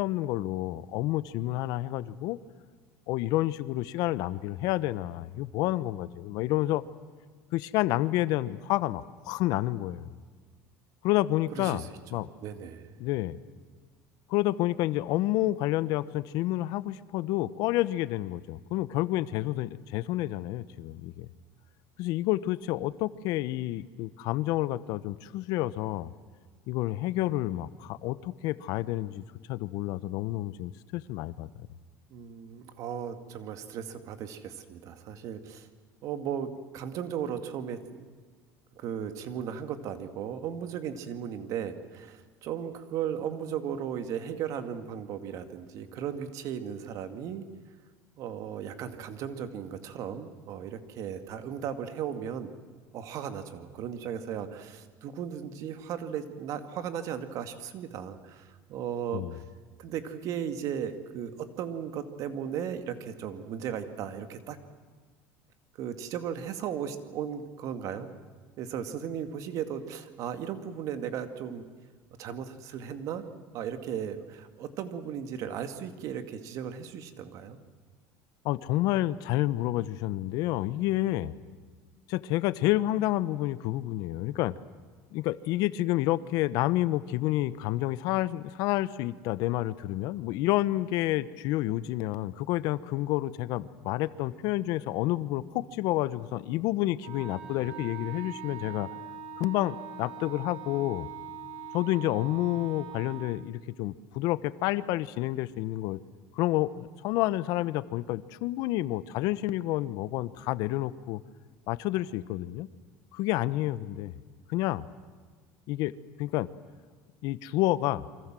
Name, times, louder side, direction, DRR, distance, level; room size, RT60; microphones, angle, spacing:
voice 1, 0.0-2.4 3.1-6.8 7.5-10.1 11.0-11.9 12.1-12.3 13.0-13.4 14.3-21.3 22.0-26.1 26.7-29.2 29.5-31.5 59.1-59.3 78.4-81.3 82.1-84.5 85.1-98.9 99.4-101.1 101.7-106.0 106.3-111.2 111.7-112.7 113.1-114.1 114.5-114.8 115.7-115.9 116.2-116.5 117.2-118.1, left 16 dB, 65° left, 16 dB, 1.0 m, -29 dB
voice 2, 11.6-11.9 12.1-12.9 32.1-35.7 36.0-38.1 38.7-47.4 48.2-52.5 52.9-59.4 59.8-64.6 65.8-68.1 68.6-71.7 72.2-73.2 73.5-77.6, right 8 dB, 55° right, 9 dB, 2.3 m, -36 dB
Wind instrument woodwind instrument, 97.0-103.4, right 6 dB, 75° right, 4.8 m, -42 dB
28.5 x 25.0 x 7.7 m, 1.5 s
cardioid pair, 135°, 7 cm